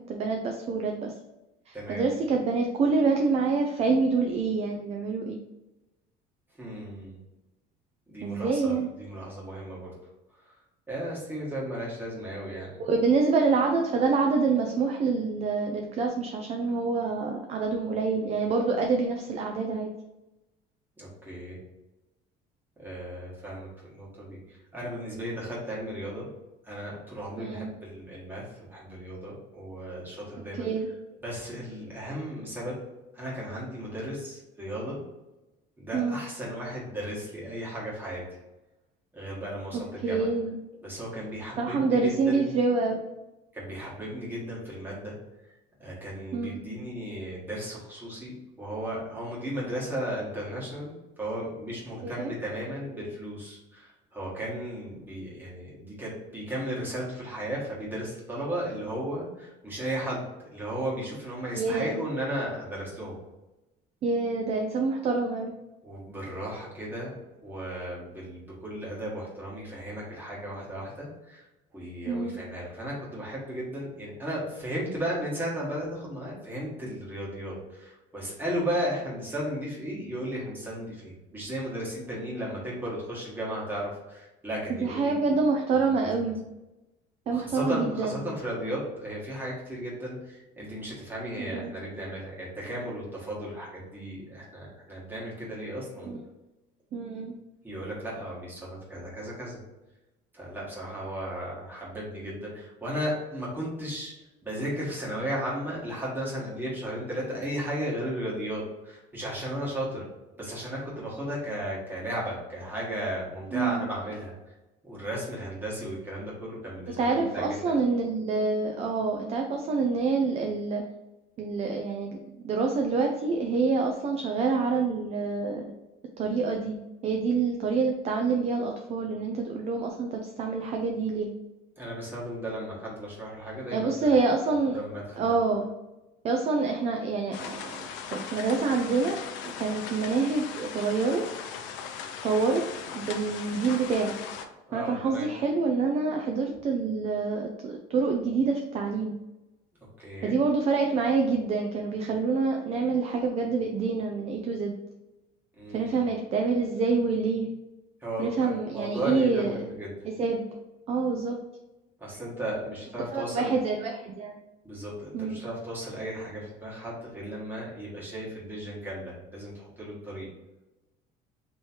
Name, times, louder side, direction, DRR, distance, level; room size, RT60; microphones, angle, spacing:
voice 1, 0.1-1.1 1.7-5.4 8.2-8.9 12.8-19.9 27.4-27.7 30.6-30.9 35.9-36.2 40.0-40.6 41.6-43.0 46.3-46.6 52.0-52.3 61.5-61.9 64.0-65.5 72.1-72.4 84.7-86.4 87.3-88.1 91.5-91.7 96.0-96.2 96.9-97.4 113.5-113.9 117.0-120.8 121.4-122.2 122.4-125.6 126.2-126.8 127.0-131.3 133.7-134.8 135.2-135.7 136.2-141.2 142.2-142.6 142.9-144.1 144.7-149.1 150.2-154.7 155.7-157.5 158.2-159.5 160.2-160.4 160.9-161.4 163.1-164.4 165.1-165.4, right 4 dB, 35° right, 2 dB, 0.4 m, -27 dB
voice 2, 1.7-2.0 6.5-7.2 8.1-9.9 10.4-10.5 10.9-12.8 21.0-21.6 22.8-26.3 26.6-30.7 31.2-32.8 33.1-35.0 35.8-38.2 39.1-40.3 40.8-42.5 43.5-45.1 45.4-45.5 45.8-63.2 65.8-71.4 71.7-85.1 85.8-86.1 87.3-96.1 97.6-99.6 100.3-104.1 104.4-110.0 110.4-114.3 114.8-117.7 131.8-134.2 134.7-135.3 144.7-145.3 150.0-150.3 155.5-156.0 158.0-159.9 162.0-163.5 164.6-170.3, equal, 10° right, -6 dB, 1.5 m, -35 dB
sound 1, 137.3-144.5, left 7 dB, 85° left, 0.5 m, -39 dB
3.2 x 3.0 x 4.3 m, 1.0 s
cardioid pair, 145°, 19 cm